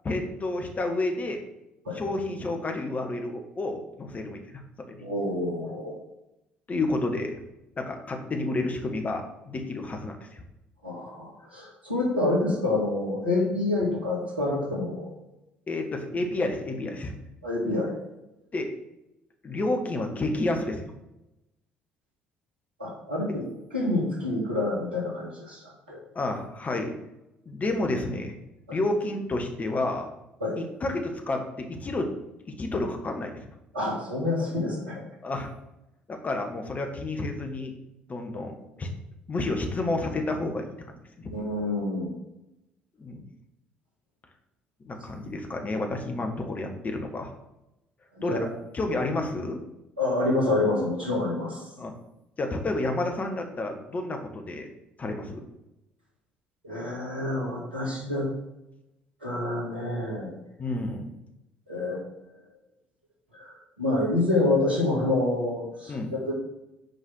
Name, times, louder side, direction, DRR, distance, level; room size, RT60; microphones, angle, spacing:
voice 1, 0.0-1.4 1.9-4.6 4.9-5.0 6.7-7.4 7.8-10.4 13.4-13.5 15.7-17.1 18.5-18.7 19.4-20.8 26.1-27.0 27.4-28.3 28.7-30.1 30.5-32.1 32.5-33.3 35.2-35.5 36.1-37.7 38.1-38.9 39.3-41.3 43.0-43.2 44.8-47.3 48.2-48.5 48.7-49.6 51.8-51.9 52.4-54.7 55.0-55.4 60.6-61.1 65.9-66.1, left 2 dB, 30° left, 4 dB, 1.4 m, -30 dB
voice 2, 5.0-6.0 10.8-15.1 17.4-18.0 22.8-23.4 23.7-25.6 25.9-26.0 28.7-28.8 30.4-30.6 33.7-35.0 38.3-38.4 41.3-42.1 48.1-48.5 50.0-51.6 56.6-58.3 59.2-60.3 61.7-62.0 63.3-66.3, left 2 dB, 80° right, -4 dB, 2.2 m, -27 dB
6.6 x 4.8 x 6.3 m, 0.91 s
figure-of-eight pair, 50°, 5 cm